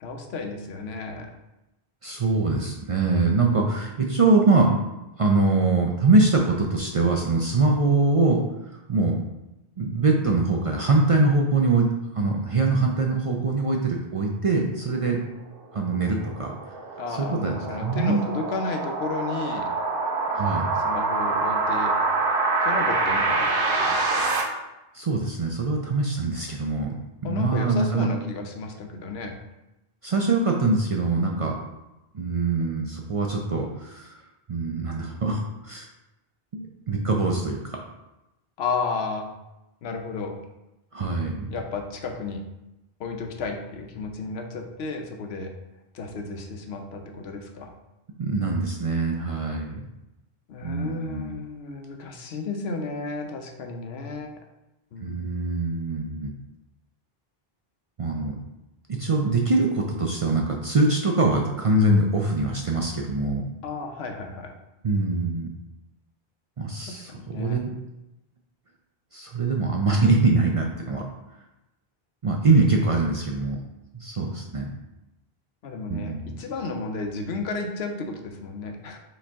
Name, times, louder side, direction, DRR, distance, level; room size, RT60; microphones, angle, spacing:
voice 1, 0.0-1.3 17.0-19.7 20.8-22.0 22.6-24.3 27.2-29.4 38.6-39.3 39.8-40.4 41.5-42.4 43.0-45.5 45.9-47.7 50.5-54.3 54.9-55.2 63.6-64.5 66.9-67.6 75.6-79.0, left 3 dB, 80° left, 4 dB, 0.9 m, -33 dB
voice 2, 2.0-4.7 5.2-8.4 8.9-9.2 9.8-11.9 12.1-15.2 15.7-16.5 17.1-18.3 20.3-20.7 24.9-26.9 27.2-28.1 30.0-31.6 32.1-34.1 34.5-35.9 36.5-37.8 40.9-41.5 48.2-49.8 50.6-51.4 55.0-56.3 58.0-58.4 58.9-63.4 64.8-65.5 66.6-67.7 69.1-71.0 72.2-73.6 73.9-74.7 75.9-76.4, right 3 dB, 45° right, 0 dB, 0.5 m, -23 dB
sound 1, 15.7-24.4, right 3 dB, 60° right, 0.9 m, -26 dB
4.8 x 3.2 x 3.5 m, 0.95 s
omnidirectional pair, 1.1 m